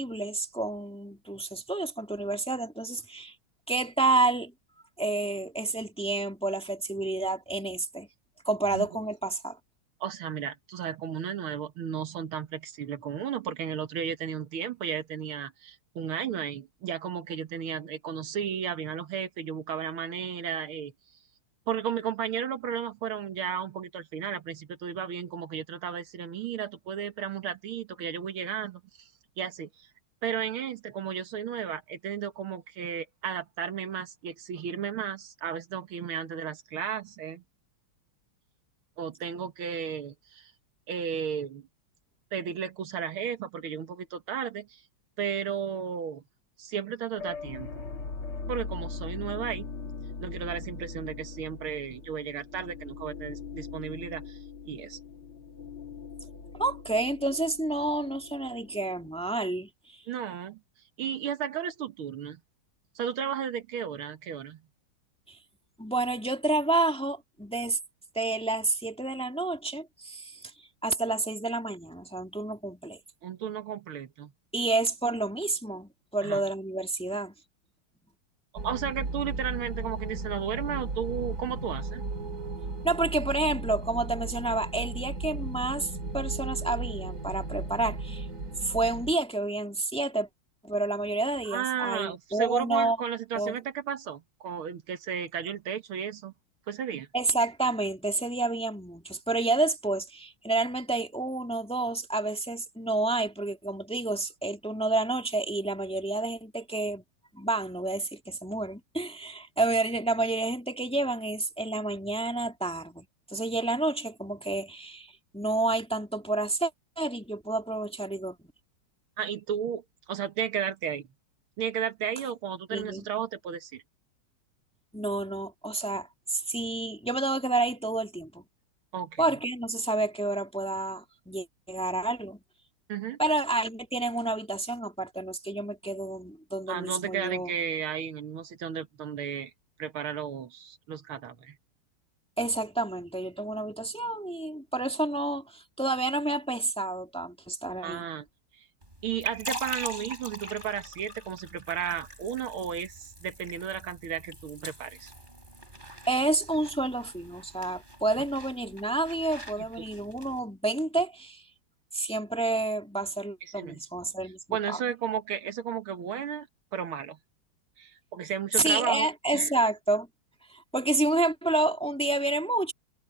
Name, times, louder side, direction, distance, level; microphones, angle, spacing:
voice 1, 0.0-3.3 3.7-4.5 5.0-8.1 8.4-9.6 56.6-60.0 65.3-65.4 65.8-67.8 68.1-70.5 70.8-73.0 74.5-77.3 82.8-88.3 88.6-90.3 90.6-93.0 93.3-93.6 97.1-107.0 107.3-116.7 117.0-118.4 122.7-123.0 124.9-128.4 129.2-132.4 133.2-137.5 142.4-148.0 156.1-161.4 161.9-164.8 168.6-170.1 170.5-172.7, right 2 dB, 5° left, 1.7 m, -29 dB
voice 2, 10.0-20.9 21.7-29.1 29.4-29.9 30.2-37.4 39.0-40.5 40.9-41.7 42.3-44.8 45.2-46.2 46.6-47.9 48.4-49.7 50.2-54.4 54.7-55.0 60.1-60.6 61.0-62.4 63.0-64.6 73.2-74.3 76.2-76.4 78.5-82.0 91.5-96.3 96.7-97.1 119.2-119.8 120.1-121.1 121.6-123.8 128.9-129.4 132.9-133.2 136.7-139.5 139.8-141.6 147.8-148.3 148.6-148.7 149.0-155.1 159.8-159.9 163.5-163.8 164.5-166.5 166.7-167.2 167.8-169.1 169.3-169.5, right 8 dB, 80° right, 2.2 m, -34 dB
sound 1, 47.2-59.1, left 4 dB, 85° left, 4.6 m, -41 dB
sound 2, 78.6-89.1, right 2 dB, 45° right, 3.8 m, -35 dB
sound 3, 148.8-160.4, right 2 dB, 20° right, 6.8 m, -42 dB
omnidirectional pair, 2.3 m